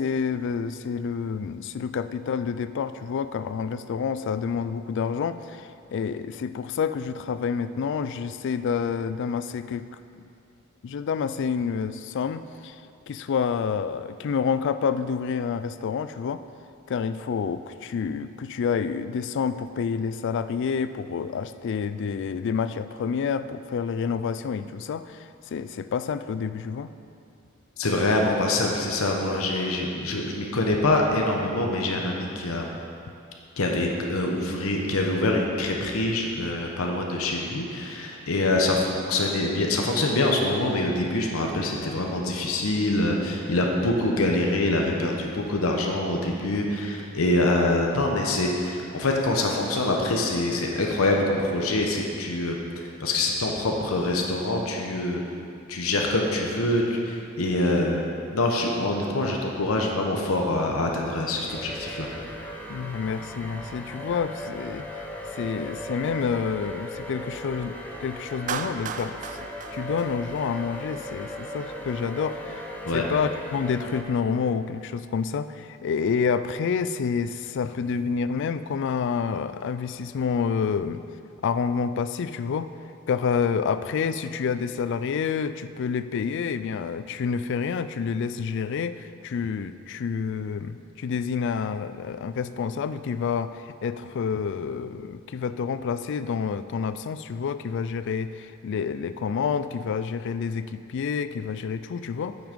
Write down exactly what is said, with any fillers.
C'est le, c'est le, c'est le capital de départ, tu vois, car un restaurant, ça demande beaucoup d'argent. Et c'est pour ça que je travaille maintenant. J'essaie d'a- d'amasser quelque, je d'amasser une somme qui soit, qui me rend capable d'ouvrir un restaurant, tu vois. Car il faut que tu, que tu ailles des sommes pour payer les salariés, pour acheter des, des matières premières, pour faire les rénovations et tout ça. C'est, c'est pas simple au début, tu vois. C'est vraiment pas simple, c'est ça. Moi, j'ai, j'ai- je ne m'y connais pas énormément, mais j'ai un ami qui a, qui avait, euh, ouvri- qui avait ouvert une crêperie euh, pas loin de chez lui. Et euh, ça fonctionnait bien, ça fonctionne bien en ce moment, mais au début, je me rappelle, c'était vraiment difficile. Il a beaucoup galéré, il avait perdu beaucoup d'argent au début. Et euh, non, mais c'est, en fait, quand ça fonctionne, après, c'est, c'est incroyable comme projet. C'est que tu, euh, parce que c'est ton propre restaurant, tu, euh, tu gères comme tu veux. Et euh, non, je, honnêtement, je t'encourage vraiment fort à, à atteindre cet objectif-là. Merci, merci. Tu vois, c'est c'est- c'est même euh, c'est quelque chose, quelque chose de noble. Car tu donnes aux gens à manger, c'est c'est ça que j'adore. C'est pas Ouais. tu prends des trucs normaux ou quelque chose comme ça. Et, et après, c'est ça peut devenir même comme un investissement euh, à rendement passif, tu vois. Car euh, après, si tu as des salariés, tu peux les payer, eh bien, tu ne fais rien, tu les laisses gérer, tu, tu, tu désignes un, un responsable qui va être, euh, qui va te remplacer dans ton absence, tu vois, qui va gérer les, les commandes, qui va gérer les équipiers, qui va gérer tout, tu vois.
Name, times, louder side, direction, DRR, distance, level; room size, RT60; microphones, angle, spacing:
voice 1, 0.0-9.9 10.2-10.3 10.8-12.8 13.1-16.4 16.9-26.9 62.7-64.9 65.3-67.7 68.0-69.5 69.7-81.0 81.4-82.7 83.1-102.4, left 6 dB, 60° left, 12 dB, 0.3 m, -28 dB
voice 2, 27.8-32.7 33.6-52.6 53.0-55.2 55.7-58.0 58.3-62.1 72.8-73.0, left 2 dB, 85° left, 0 dB, 0.9 m, -25 dB
sound 1, 61.5-74.0, equal, 10° left, 0.7 m, -37 dB
Clapping, 68.5-70.8, right 7 dB, 35° right, 0.3 m, -35 dB
8.7 x 6.1 x 5.2 m, 2.5 s
head